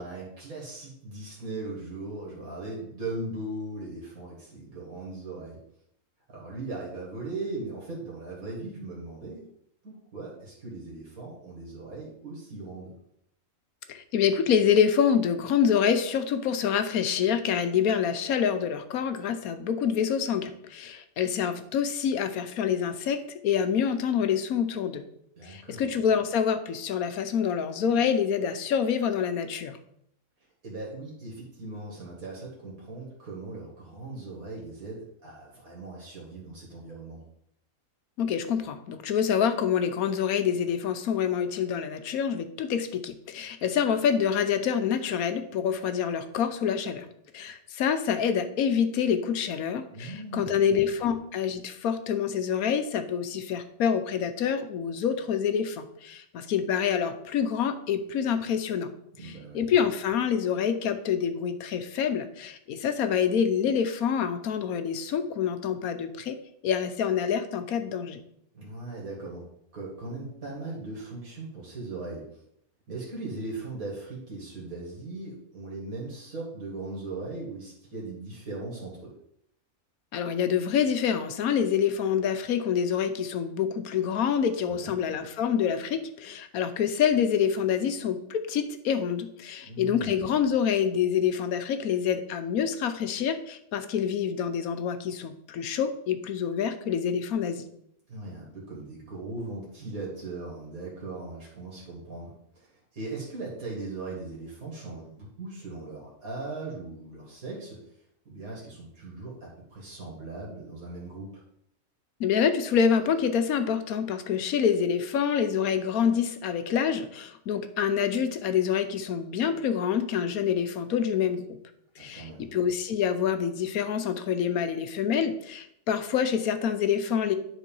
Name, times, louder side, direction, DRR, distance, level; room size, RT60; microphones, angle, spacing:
voice 1, 0.0-5.6 6.3-9.4 9.8-12.9 25.4-25.9 30.6-37.2 49.9-50.8 59.2-59.6 68.5-72.4 72.9-79.2 84.6-84.9 89.7-90.2 98.1-107.9 108.3-111.4 122.0-122.5, right 2 dB, 75° right, -4 dB, 2.3 m, -39 dB
voice 2, 13.9-25.0 25.4-29.8 38.2-47.0 47.3-58.9 59.2-66.4 66.6-68.2 80.1-97.7 112.2-121.4 122.0-127.4, left 7 dB, 85° left, 9 dB, 1.2 m, -26 dB
9.3 x 3.9 x 5.4 m, 0.73 s
omnidirectional pair, 1.5 m